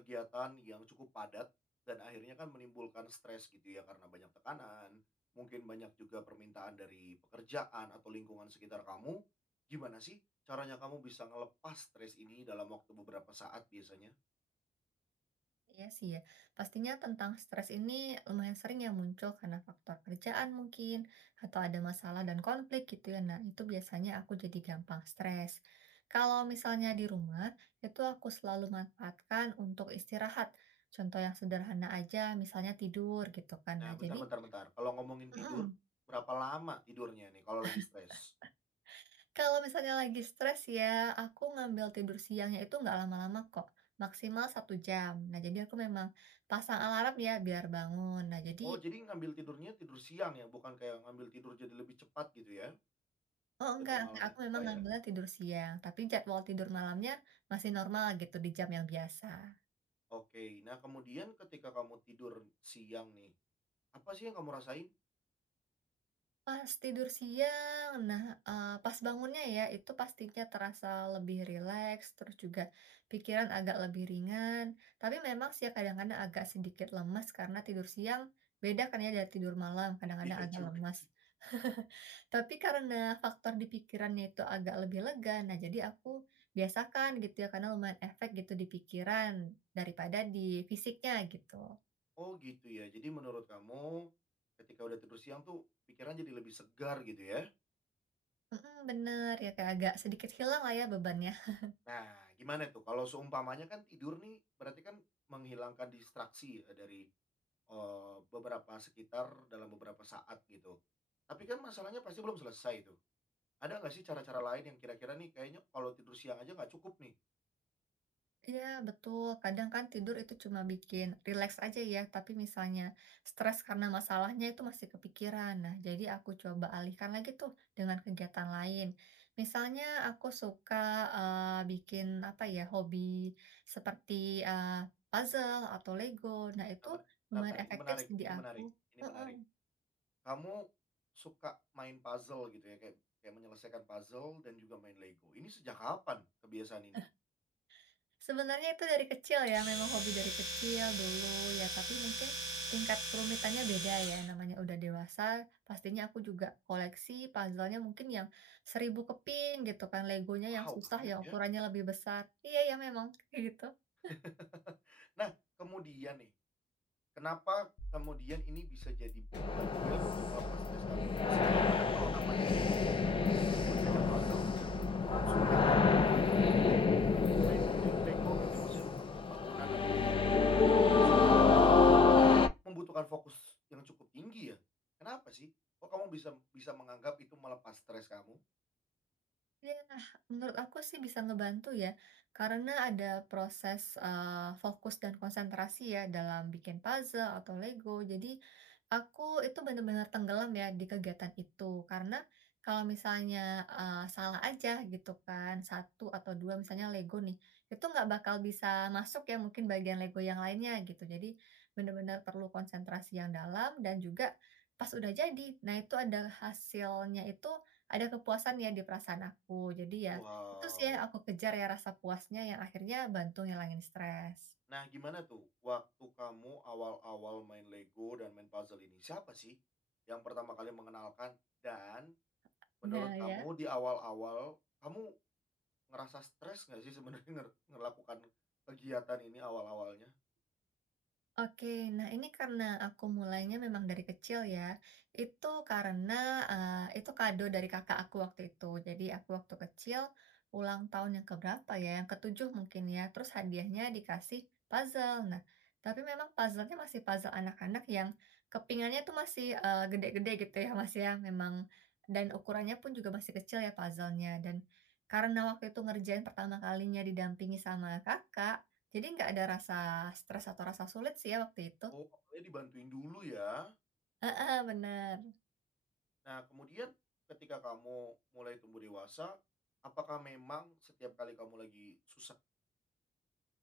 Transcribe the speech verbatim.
kegiatan yang cukup padat dan akhirnya kan menimbulkan stres gitu ya karena banyak tekanan, mungkin banyak juga permintaan dari pekerjaan atau lingkungan sekitar kamu. Gimana sih caranya kamu bisa ngelepas stres ini dalam waktu beberapa saat biasanya? Iya sih ya, pastinya tentang stres ini lumayan sering ya muncul karena faktor kerjaan mungkin, atau ada masalah dan konflik gitu ya. Nah, itu biasanya aku jadi gampang stres. Kalau misalnya di rumah, itu aku selalu manfaatkan untuk istirahat. Contoh yang sederhana aja, misalnya tidur gitu kan. Nah, Nah, bentar jadi bentar bentar, kalau ngomongin tidur, mm, berapa lama tidurnya nih kalau lagi stres? kalau misalnya lagi stres ya, aku ngambil tidur siangnya itu nggak lama-lama kok, maksimal satu jam. Nah, jadi aku memang pasang alarm ya biar bangun. Nah, jadi Oh, jadi ngambil tidurnya tidur siang ya, bukan kayak ngambil tidur jadi lebih cepat gitu ya? oh enggak Tidur enggak, malam, aku memang enggak ya? ngambilnya tidur siang, tapi jadwal tidur malamnya masih normal gitu di jam yang biasa. Oke, nah kemudian ketika kamu tidur siang nih, apa sih yang kamu rasain? Pas tidur siang, nah, eee, pas bangunnya ya, itu pastinya terasa lebih rileks, terus juga pikiran agak lebih ringan. Tapi memang sih ya kadang-kadang agak sedikit lemas karena tidur siang beda kan ya dari tidur malam, kadang-kadang Iya agak juga lemas. sih. Tapi karena faktor di pikirannya itu agak lebih lega, nah jadi aku biasakan gitu ya, karena lumayan efek gitu di pikiran daripada di fisiknya gitu. Oh gitu ya, jadi menurut kamu, ketika udah tidur siang tuh pikiran jadi lebih segar gitu ya? Mhm, bener, ya kayak agak sedikit hilang lah ya bebannya. Nah, gimana tuh kalau seumpamanya kan tidur nih berarti kan menghilangkan distraksi ya dari, eee, beberapa sekitar dalam beberapa saat gitu. Tapi kan masalahnya pasti belum selesai tuh. Ada nggak sih cara-cara lain yang kira-kira nih kayaknya kalau tidur siang aja nggak cukup nih? Iya betul, kadang kan tidur itu cuma bikin rileks aja ya, tapi misalnya stres karena masalahnya itu masih kepikiran. Nah, jadi aku coba alihkan lagi tuh dengan kegiatan lain. Misalnya aku suka eh, bikin apa ya, hobi seperti eh, puzzle atau Lego. Nah, itu Bentar bentar, lumayan ini efektif menarik sih di ini aku. menarik ini Heeh. menarik. Kamu suka main puzzle gitu ya, kayak kayak menyelesaikan puzzle dan juga main Lego. Ini sejak kapan kebiasaan ini? Sebenarnya itu dari kecil ya, memang hobi dari kecil dulu ya, tapi mungkin tingkat kerumitannya beda ya, namanya udah dewasa, pastinya aku juga koleksi puzzle-nya mungkin yang seribu keping gitu kan, Legonya yang Wow, susah banyak yang ya. ukurannya lebih besar. Iya ya memang, kayak gitu. Nah, kemudian nih, kenapa kemudian ini bisa jadi bagian untuk melepas stres kamu? Sejujurnya kan kalau namanya menyelesaikan puzzle, sulit ya. Apalagi main Le Lego gitu ya, maksudnya bangunan atau rumah yang cukup besar, itu kan membutuhkan fokus yang cukup tinggi ya. Kenapa sih? Kok kamu bisa bisa menganggap itu melepas stres kamu? Iya, menurut aku sih bisa ngebantu ya, karena ada proses, eee, fokus dan konsentrasi ya dalam bikin puzzle atau Lego. Jadi, aku itu benar-benar tenggelam ya di kegiatan itu. Karena kalau misalnya, eee, salah aja gitu kan, satu atau dua misalnya Lego nih, itu nggak bakal bisa masuk ya mungkin bagian Lego yang lainnya gitu. Jadi, benar-benar perlu konsentrasi yang dalam dan juga pas udah jadi, nah itu ada hasilnya itu ada kepuasan ya di perasaan aku. Jadi ya, itu sih yang Wow. aku kejar ya rasa puasnya yang akhirnya bantu ngilangin stres. Nah, gimana tuh waktu kamu awal-awal main Lego dan main puzzle ini? Siapa sih yang pertama kali mengenalkan dan menurut Nah kamu ya, di awal-awal kamu ngerasa stres nggak sih sebenarnya nger ngelakukan kegiatan ini awal-awalnya? oke. Nah ini karena aku mulainya memang dari kecil ya, itu karena, eee, itu kado dari kakak aku waktu itu. Jadi aku waktu kecil, ulang tahun yang keberapa ya, yang ketujuh mungkin ya, terus hadiahnya dikasih puzzle. Nah, tapi memang puzzle-nya masih puzzle anak-anak yang kepingannya tuh masih, eee, gede-gede gitu ya, Mas, ya, memang dan ukurannya pun juga masih kecil ya puzzle-nya. Dan karena waktu itu ngerjain pertama kalinya didampingi sama kakak, jadi nggak ada rasa stres atau rasa sulit sih ya waktu itu. Oh, awalnya dibantuin dulu ya. Heeh, bener. Nah, kemudian ketika kamu mulai tumbuh dewasa, apakah memang setiap kali kamu lagi susah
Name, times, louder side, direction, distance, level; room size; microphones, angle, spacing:
voice 1, 0.0-1.4 1.9-5.0 5.4-9.2 9.7-10.2 10.5-14.1 33.8-35.7 36.1-38.3 48.6-52.7 53.9-54.8 60.1-61.3 61.6-63.3 64.1-64.9 80.2-80.7 92.2-94.1 94.8-95.6 96.0-97.5 101.9-105.0 105.3-107.0 107.7-110.8 111.3-112.9 113.6-117.1 136.8-137.0 137.3-138.6 138.9-139.3 140.2-140.7 141.2-142.9 143.2-147.0 160.5-160.9 161.2-161.4 164.1-164.2 164.9-165.3 165.6-166.3 167.2-167.7 167.9-169.2 169.5-172.9 173.5-174.6 175.1-175.8 176.3-176.9 177.3-181.5 182.1-184.6 185.0-185.5 185.9-188.4 220.1-221.0 224.7-229.5 230.1-231.3 231.6-232.1 232.8-234.5 234.8-235.1 235.9-238.3 238.7-240.1 271.9-272.0 272.3-273.7 276.2-276.9 277.5-279.4 280.0-282.3, left 1 dB, 5° left, 1.1 m, -47 dB
voice 2, 15.7-19.6 19.9-27.5 27.8-30.5 31.0-34.2 35.3-35.7 37.6-37.8 38.1-38.5 38.9-39.0 39.4-43.7 44.0-48.8 53.6-59.5 66.5-72.1 72.4-78.3 78.6-81.0 81.4-86.2 86.6-91.8 98.5-101.7 118.4-124.9 125.2-127.5 127.8-137.0 137.3-138.7 139.0-139.4 146.9-147.1 147.7-147.9 148.3-163.7 164.0-164.1 189.6-201.3 201.6-202.2 202.6-207.4 207.8-217.6 217.9-220.2 220.6-224.3 232.8-233.4 241.4-254.4 254.7-255.4 255.8-264.7 265.1-268.6 268.9-271.9 274.2-275.3, right 9 dB, 85° right, 0.4 m, -39 dB
Domestic sounds home sounds, 149.5-154.3, right 1 dB, 20° right, 1.2 m, -39 dB
sound 1, 167.8-176.0, right 1 dB, 80° left, 0.6 m, -44 dB
sound 2, 169.3-182.5, left 4 dB, 30° left, 0.4 m, -29 dB
4.0 x 2.4 x 2.2 m
cardioid pair, 65°, 17 cm